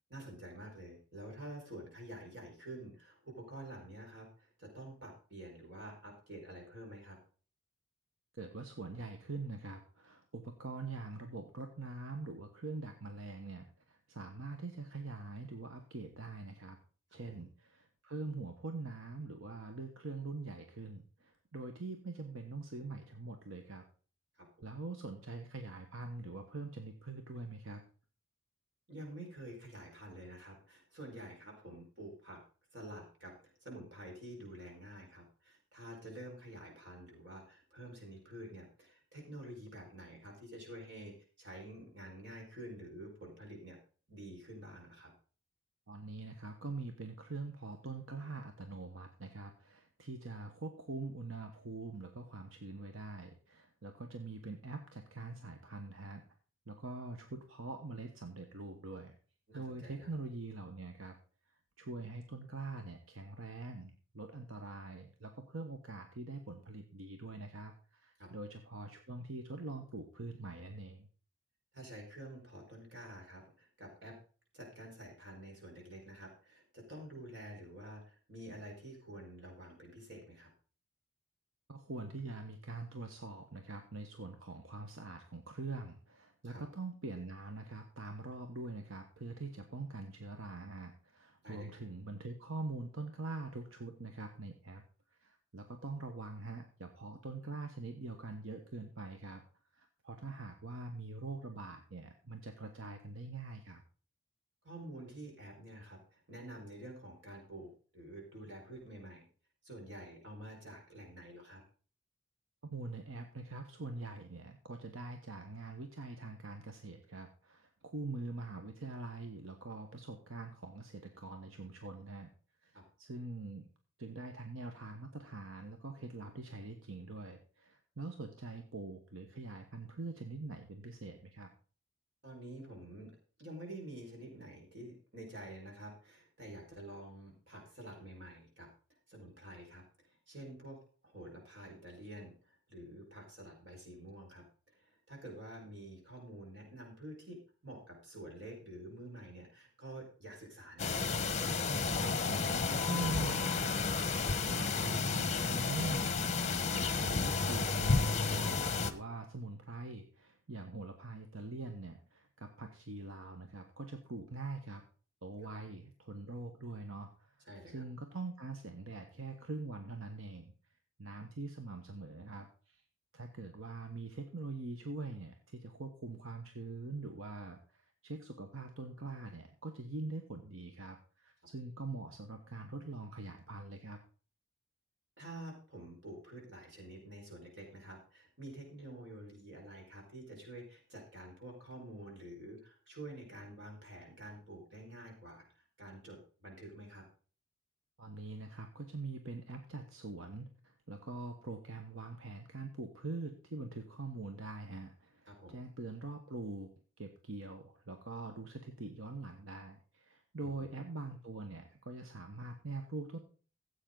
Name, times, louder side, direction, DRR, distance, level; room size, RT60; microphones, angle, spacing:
voice 1, 0.1-7.2 17.3-17.4 24.4-24.5 28.9-32.4 32.7-43.8 44.1-45.1 59.5-60.1 68.2-68.3 71.7-74.2 74.5-80.5 86.4-86.6 91.4-91.8 104.6-109.3 109.6-111.6 122.7-122.8 132.2-138.7 139.1-147.4 147.6-151.0 167.5-167.8 185.2-197.0 205.3-205.5 210.4-210.7, right 1 dB, 60° right, 1 dB, 5.0 m, -49 dB
voice 2, 8.3-16.8 17.1-23.8 24.6-27.8 45.9-56.2 56.7-59.2 59.5-61.2 61.5-71.1 81.7-94.8 95.1-99.4 99.7-103.8 112.6-122.3 122.6-123.7 124.0-131.5 151.8-164.8 165.2-170.5 171.0-172.8 173.1-184.0 198.0-206.7 207.0-213.2, right 3 dB, 90° right, 5 dB, 1.2 m, -44 dB
sound 1, 150.8-158.9, left 4 dB, 35° left, 1.0 m, -32 dB
15.0 x 8.2 x 3.9 m, 0.40 s
head